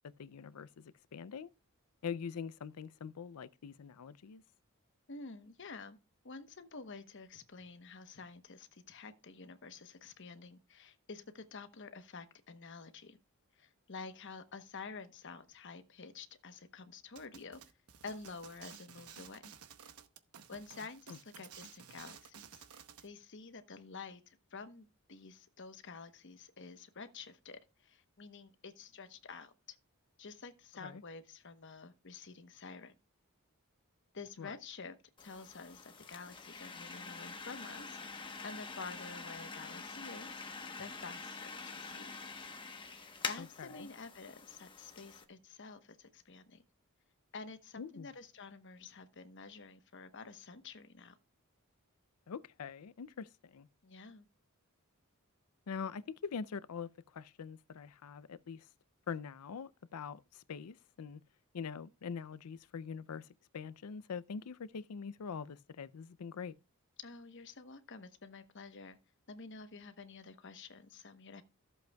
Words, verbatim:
that the universe is expanding, you know, using something simple like these analogies. Mm, yeah. One simple way to explain how scientists detect the universe is expanding is with the Doppler effect analogy, like how a siren sounds high pitched as it comes toward you and lower as it moves away. When scientists look at distant galaxies, they see that the light from these those galaxies is redshifted, meaning it's stretched out, just like the sound Okay. waves from a receding siren. This Right. redshift tells us that the galaxies are moving away from us, and the farther away a galaxy is, the faster it is moving. That's the Okay. main evidence that space itself is expanding. And it's something Ooh. that astronomers have been measuring for about a century now. Okay. Interesting. Yeah. Now, I think you've answered all of the questions that I have, at least for now, about space and, you know, analogies for universe expansion. So thank you for taking me through all this today. This has been great. Oh, you're so welcome. It's been my pleasure. Let me know if you have any other questions. I'm here to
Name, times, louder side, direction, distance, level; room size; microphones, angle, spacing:
voice 1, 0.2-1.5 2.0-4.4 21.1-21.2 30.8-31.0 34.4-34.6 43.4-43.9 47.8-48.1 52.3-53.7 55.7-58.7 59.1-61.2 61.5-66.5, left 6 dB, 90° left, 0.5 m, -44 dB
voice 2, 5.1-6.0 6.2-13.2 13.6-17.6 18.0-19.5 20.5-22.7 23.0-29.8 30.2-32.9 34.1-34.9 35.2-40.4 40.8-42.2 43.2-46.6 47.3-51.2 53.8-54.3 67.0-69.0 69.3-71.4, left 4 dB, 55° left, 1.0 m, -49 dB
sound 1, 17.2-23.1, right 8 dB, 90° right, 1.0 m, -54 dB
sound 2, 35.2-45.2, left 4 dB, 20° left, 1.0 m, -46 dB
14.5 x 7.7 x 2.3 m
head